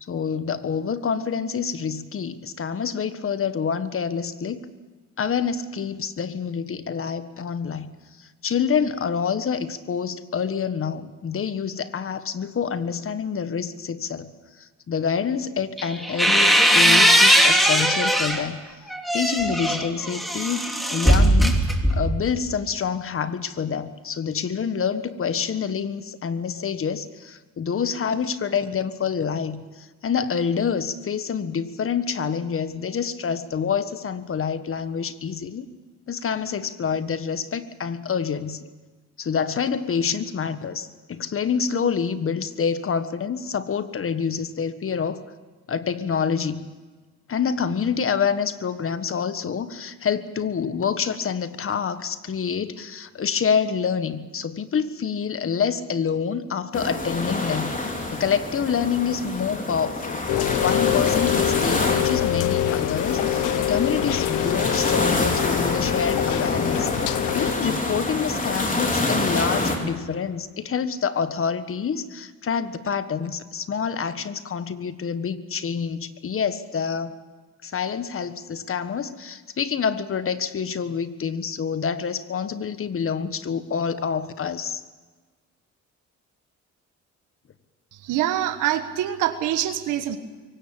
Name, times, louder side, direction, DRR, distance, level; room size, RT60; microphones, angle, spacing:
voice 1, 0.0-4.7 5.2-7.9 8.2-14.3 14.6-18.6 19.1-35.7 36.1-38.6 39.2-45.2 45.7-46.7 47.3-57.8 58.1-60.2 60.5-77.1 77.6-84.8, left 6 dB, 45° left, 12 dB, 1.5 m, -27 dB
sound 1, 15.8-18.4 18.9-22.2, equal, ahead, 3.0 m, -19 dB
sound 2, 56.7-69.8, left 2 dB, 25° left, 4.0 m, -27 dB
Rain, 60.3-67.5, left 14 dB, 90° left, 0.8 m, -25 dB
voice 2, 87.9-90.2, right 11 dB, 90° right, 9 dB, 1.4 m, -25 dB
24.0 x 17.5 x 8.8 m, 1.4 s
cardioid pair, 90°, 30 cm